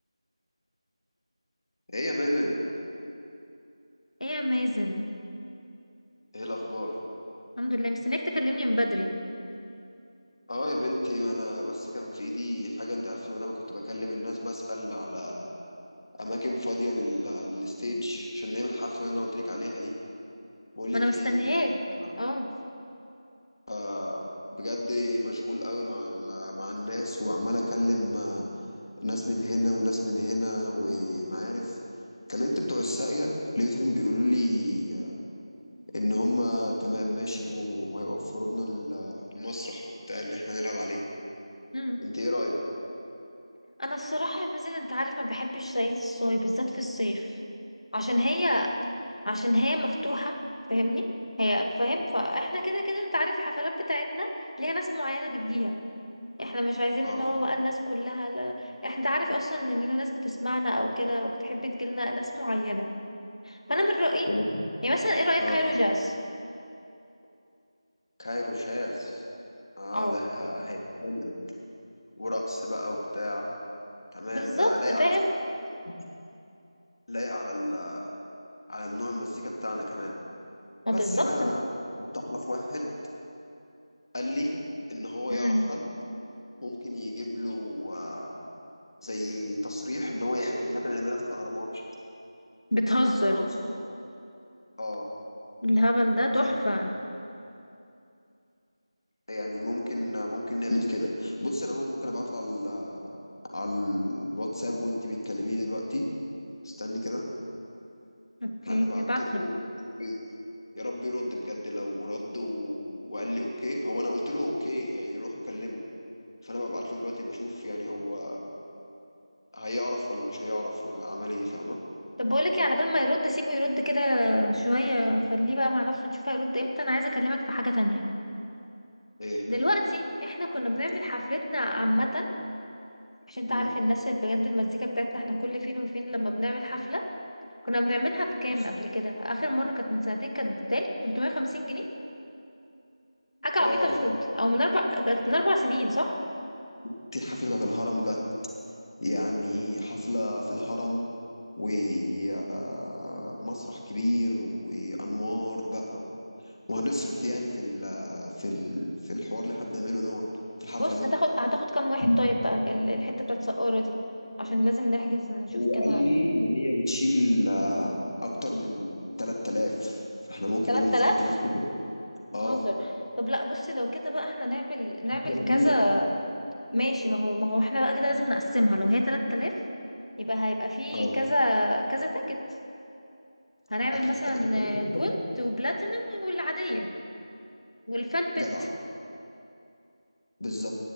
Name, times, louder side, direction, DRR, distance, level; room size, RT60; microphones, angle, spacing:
voice 1, 1.9-2.6 6.3-6.9 10.5-15.6 16.2-19.9 20.7-22.1 23.7-24.3 24.5-28.5 29.0-31.8 32.3-35.1 35.9-41.0 42.0-42.5 57.0-57.3 64.3-64.6 65.4-65.6 68.2-69.2 69.8-71.3 72.2-73.5 74.1-75.1 75.8-76.0 77.1-78.1 78.7-80.1 80.8-81.6 82.0-82.9 84.1-84.6 84.9-85.9 86.6-88.5 89.0-91.8 93.0-93.5 94.8-95.1 96.3-96.8 99.3-103.2 103.5-106.0 106.6-107.2 108.7-109.5 109.8-110.3 110.7-115.8 116.4-118.4 119.5-121.8 129.2-129.5 133.5-133.7 138.5-138.7 143.6-144.0 146.8-148.2 149.0-151.0 151.6-156.2 156.7-160.2 160.6-161.1 162.0-162.2 165.5-170.0 170.3-171.3 171.7-171.8 172.3-172.6 175.2-175.8 180.9-181.1 184.0-184.1 184.5-185.0 188.4-188.7 190.4-190.7, left 1 dB, 45° left, 0 dB, 1.7 m, -31 dB
voice 2, 4.2-5.1 7.6-9.1 20.9-21.7 22.2-22.5 41.7-42.0 43.8-47.3 47.9-48.8 49.2-50.4 50.7-51.1 51.4-55.8 56.4-62.9 63.5-64.3 64.8-66.1 69.9-70.2 74.3-75.3 80.8-81.5 85.3-85.9 92.7-93.4 95.6-96.9 108.4-109.4 122.2-128.1 129.5-132.3 133.3-137.1 137.6-141.9 143.4-146.2 160.8-164.0 164.4-166.2 170.7-171.2 172.4-172.7 173.2-176.1 176.7-179.6 180.2-182.4 183.7-186.9 187.9-188.4, left 1 dB, 80° left, 3 dB, 1.3 m, -27 dB
9.2 x 7.0 x 8.6 m, 2.6 s
figure-of-eight pair, 170°, 3 cm